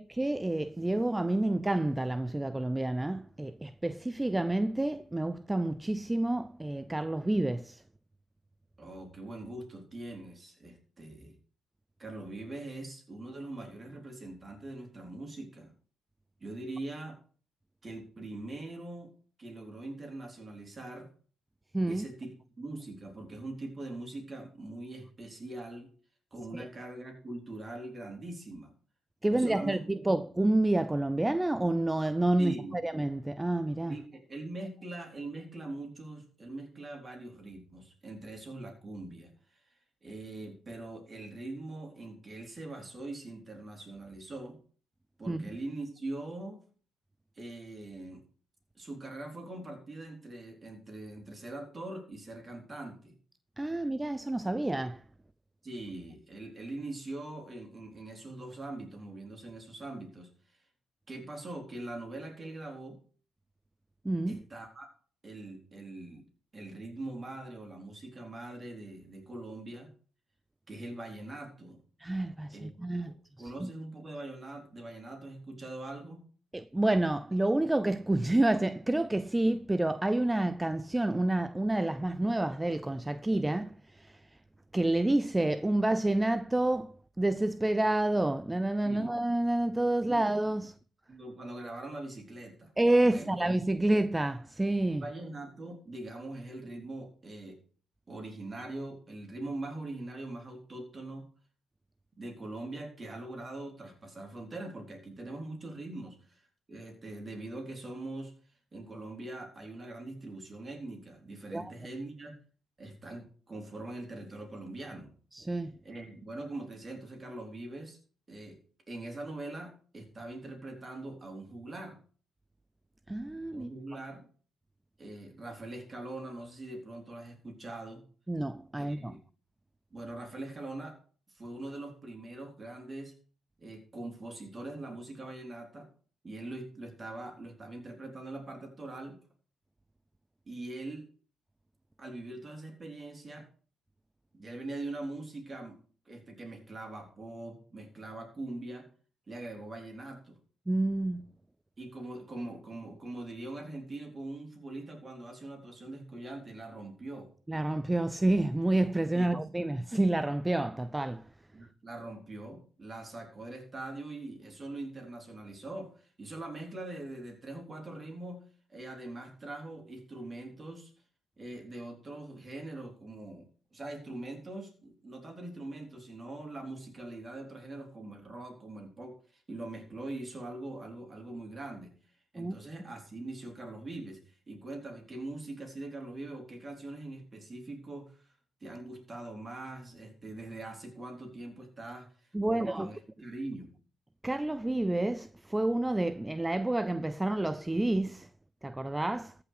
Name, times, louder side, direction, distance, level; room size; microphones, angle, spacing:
voice 1, 0.0-7.8 21.7-22.1 26.5-26.7 29.2-34.0 45.3-45.4 53.6-55.0 64.0-64.4 72.0-73.7 76.5-84.3 84.7-90.7 92.8-95.0 111.5-111.7 115.3-115.7 123.1-123.7 128.3-129.2 150.7-151.3 157.5-161.3 182.4-182.5 192.3-192.9 194.2-198.3 198.6-199.3, right 1 dB, 10° right, 0.5 m, -29 dB
voice 2, 8.8-11.3 12.0-15.7 16.4-17.2 17.8-19.1 19.4-21.1 21.9-25.9 26.3-28.7 29.2-29.8 32.4-32.8 33.9-39.6 40.0-44.6 45.2-46.6 47.4-48.2 48.8-53.2 55.6-60.6 61.1-63.0 64.3-64.9 65.2-66.2 66.5-69.9 70.7-71.8 72.5-72.7 73.1-76.2 88.8-89.1 90.0-90.2 91.1-92.7 93.0-93.4 95.0-97.6 98.1-101.3 102.2-108.3 108.7-112.4 112.8-115.1 115.8-118.0 118.3-118.6 118.9-122.0 123.5-124.2 125.0-128.1 128.8-129.2 129.9-131.0 131.3-133.1 133.6-135.9 136.2-139.2 140.5-141.1 142.0-143.5 144.3-145.8 146.1-148.9 149.3-150.4 151.8-157.3 159.1-159.7 161.5-168.4 168.7-170.9 171.4-181.9 182.3-188.3 188.6-193.7, right 2 dB, 30° right, 3.9 m, -42 dB
14.0 x 5.9 x 6.5 m
cardioid pair, 90°, 0 cm